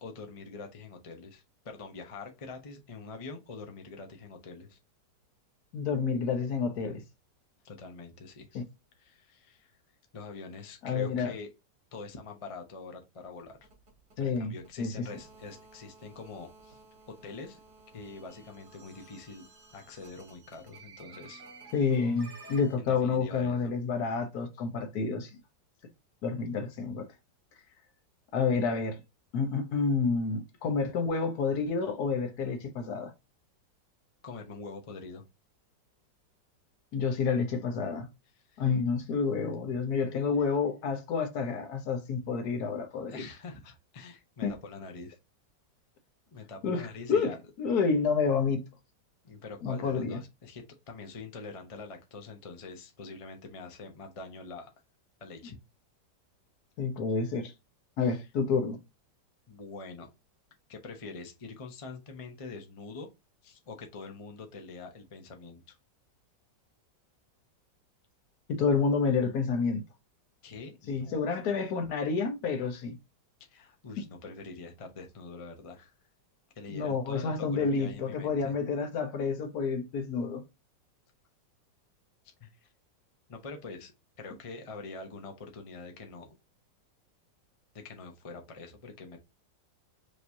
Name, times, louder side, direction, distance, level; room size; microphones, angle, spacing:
voice 1, 0.0-4.8 7.6-8.5 9.0-9.7 10.1-11.5 11.9-13.6 14.2-16.8 17.2-17.6 17.9-19.4 19.7-21.4 21.9-22.0 22.8-23.7 34.2-35.2 38.4-38.6 43.1-45.2 46.3-47.4 49.2-54.7 55.2-55.6 58.0-58.2 59.5-60.1 60.7-63.1 63.4-65.7 70.4-71.2 73.5-75.9 76.6-78.5 82.4-82.5 83.3-83.9 84.2-86.4 87.7-89.3, left 4 dB, 35° left, 0.6 m, -45 dB
voice 2, 5.7-7.0 8.5-8.6 10.8-11.3 14.2-14.9 21.7-25.4 26.2-27.1 28.3-29.0 29.3-33.1 36.9-38.1 38.6-43.3 44.4-44.5 46.6-48.6 49.6-50.2 56.8-57.5 58.0-58.8 68.5-69.8 70.9-73.0 76.7-80.4, left 5 dB, 65° left, 1.3 m, -29 dB
sound 1, 13.2-22.8, right 3 dB, 65° right, 2.4 m, -54 dB
5.2 x 3.1 x 2.7 m
omnidirectional pair, 1.9 m